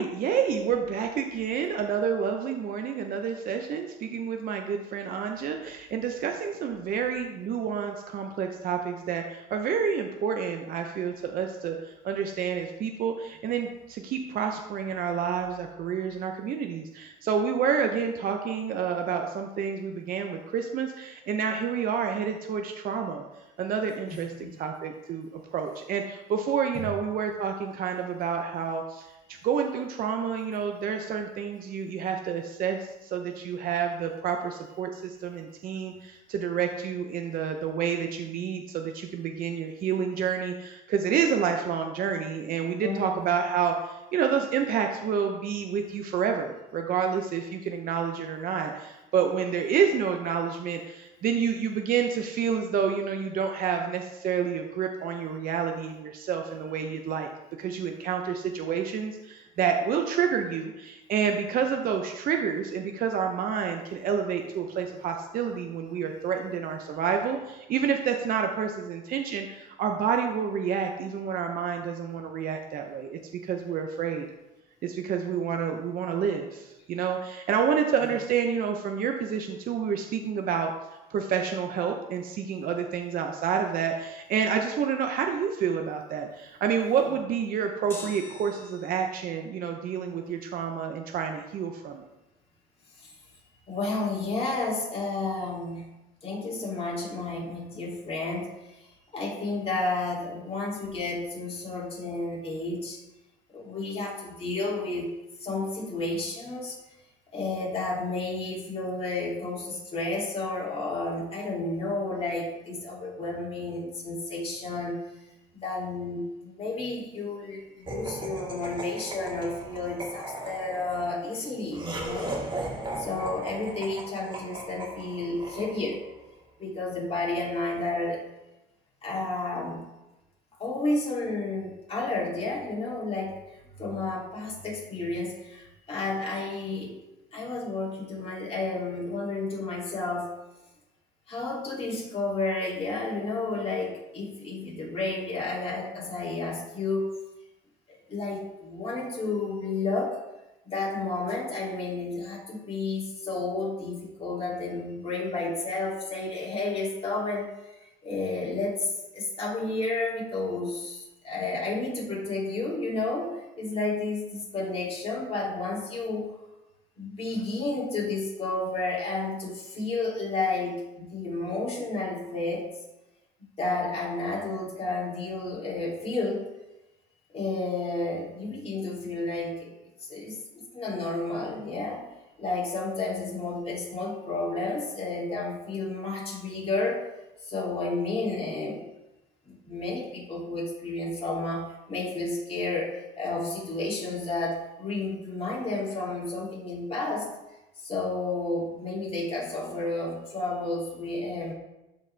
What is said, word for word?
Yay, we're back again. Another lovely morning, another session, speaking with my good friend Anja and discussing some very nuanced, complex topics that are very important, I feel, to us to understand as people and then to keep prospering in our lives, our careers, and our communities. So, we were again talking uh, about some things. We began with Christmas, and now here we are headed towards trauma. Another interesting topic to approach. And before, you know, we were talking kind of about how going through trauma, you know, there are certain things you you have to assess so that you have the proper support system and team to direct you in the the way that you need so that you can begin your healing journey because it is a lifelong journey. And we did talk about how, you know, those impacts will be with you forever, regardless if you can acknowledge it or not. But when there is no acknowledgement, then you you begin to feel as though you know you don't have necessarily a grip on your reality and yourself in the way you'd like because you encounter situations that will trigger you, and because of those triggers and because our mind can elevate to a place of hostility when we are threatened in our survival, even if that's not a person's intention, our body will react even when our mind doesn't want to react that way. It's because we're afraid. It's because we want to we want to live, you know. And I wanted to understand, you know, from your position too. We were speaking about professional help and seeking other things outside of that. And I just want to know, how do you feel about that? I mean, what would be your appropriate courses of action, you know, dealing with your trauma and trying to heal from it? Well, yes. Um, thank you so much, my, my dear friend. I think that once we get to a certain age, we have to deal with some situations uh, that may feel like cause stress or um, I don't know, like this overwhelming sensation. Then maybe you lose your motivation or feel exhausted uh, easily, you know. So everyday challenges can feel heavier because the body and mind are um, always on alert, yeah, you know, like from a past experience. And I I was working to my um, wondering to myself how to discover, yeah, you know, like if if the brain, yeah, as I asked you, like wanted to look that moment. I mean, it had to be so difficult that the brain by itself say, "Hey, stop it. Uh, let's stop here because uh, I need to protect you." You know, it's like this this connection. But once you begin to discover and to feel like the emotional effects that an adult can deal uh, feel uh, you begin to feel like it's, it's, it's not normal, yeah. Like sometimes small small problems uh, can feel much bigger. So I mean, uh, many people who experience trauma may feel scared uh, of situations that re- remind them from something in the past. So maybe they can suffer of troubles with, um,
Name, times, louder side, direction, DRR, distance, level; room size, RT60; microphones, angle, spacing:
voice 1, 0.0-23.3 23.6-57.3 57.6-74.3 74.8-80.7 81.1-92.1, right 7 dB, 60° right, 4 dB, 0.7 m, -29 dB
voice 2, 24.1-24.5 26.7-26.8 42.8-43.2 78.1-78.2 87.0-87.1 93.7-95.9 96.2-98.5 99.1-103.0 103.5-106.8 107.3-115.0 115.6-122.4 123.0-126.0 126.6-128.2 129.0-129.8 130.6-133.3 133.8-136.9 137.3-140.3 141.3-147.2 148.1-150.2 150.7-157.5 158.0-158.8 159.1-166.3 167.0-172.7 173.6-176.5 177.3-179.7 180.0-180.4 180.7-182.1 182.4-187.1 187.5-188.8 189.5-197.3 197.8-201.5, left 2 dB, 35° left, -4 dB, 2.9 m, -31 dB
sound 1, 87.9-89.2, left 3 dB, 15° left, 1.3 m, -43 dB
Laughter, 117.9-126.2, right 2 dB, 25° right, 1.9 m, -37 dB
12.5 x 4.1 x 3.4 m, 0.98 s
cardioid pair, 110°, 17 cm